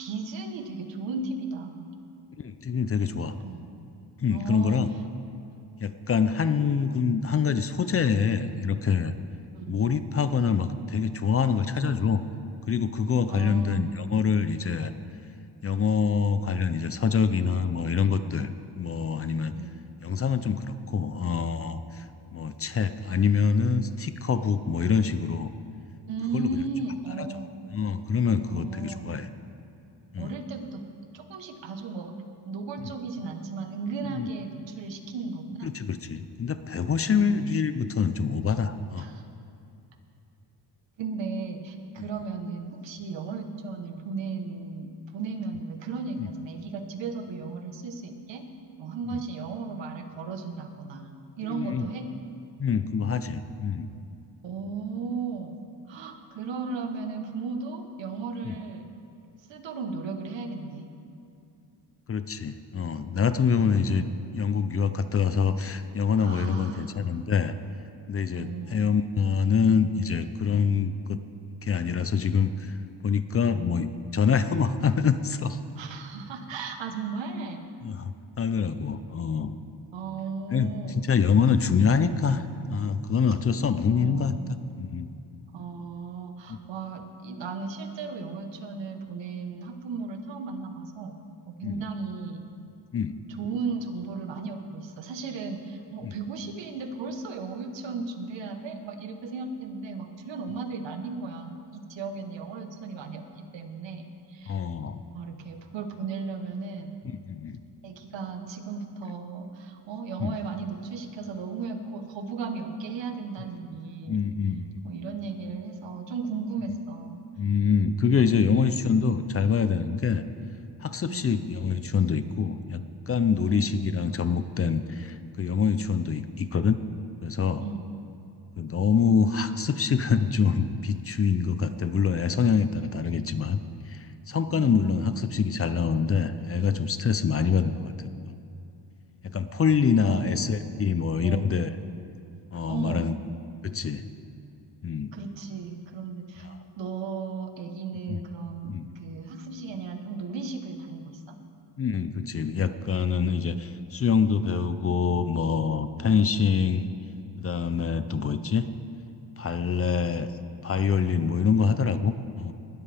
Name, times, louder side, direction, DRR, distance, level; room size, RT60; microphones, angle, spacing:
voice 1, 0.0-1.9 3.4-3.6 4.3-4.8 9.5-9.8 13.3-13.8 19.5-19.8 26.1-27.5 28.5-29.2 30.2-30.8 31.1-32.1 32.5-35.7 37.1-37.4 39.0-39.2 41.0-48.4 48.8-52.1 54.4-55.5 55.9-58.9 59.5-60.9 63.6-64.2 66.2-67.1 68.3-68.9 75.8-77.6 79.9-81.0 83.8-84.3 85.5-91.2 91.5-92.4 93.3-104.6 105.1-106.9 107.8-114.2 114.8-117.2 121.1-121.3 123.5-123.7 127.6-127.8 134.5-135.2 140.1-140.4 141.2-141.5 142.7-143.1 145.1-151.3, right 4 dB, 85° right, 6 dB, 1.2 m, -35 dB
voice 2, 2.4-3.3 4.2-4.9 5.8-9.1 9.7-12.2 12.7-14.9 15.6-19.6 20.0-22.0 22.3-25.5 26.3-26.5 27.2-27.3 27.7-29.3 30.1-30.3 34.0-34.3 35.6-39.1 51.5-51.8 52.6-53.9 62.1-64.0 64.3-67.5 68.1-71.2 71.6-72.7 73.0-73.9 74.1-75.6 77.8-79.5 80.5-82.4 82.7-84.4 84.8-85.1 86.5-86.6 91.6-91.9 92.9-93.2 96.0-96.2 104.5-105.0 107.0-107.6 110.2-110.4 114.1-114.8 117.4-120.2 120.8-126.8 127.2-127.6 128.6-133.6 133.9-138.2 139.2-141.7 142.5-143.1 143.6-144.0 144.8-145.1 148.1-148.2 148.7-148.9 151.8-156.9 157.4-158.7 159.4-160.3 160.6-162.5, left 6 dB, 35° left, 11 dB, 0.5 m, -25 dB
19.5 x 13.0 x 3.4 m, 2.6 s
wide cardioid pair, 140°, 43 cm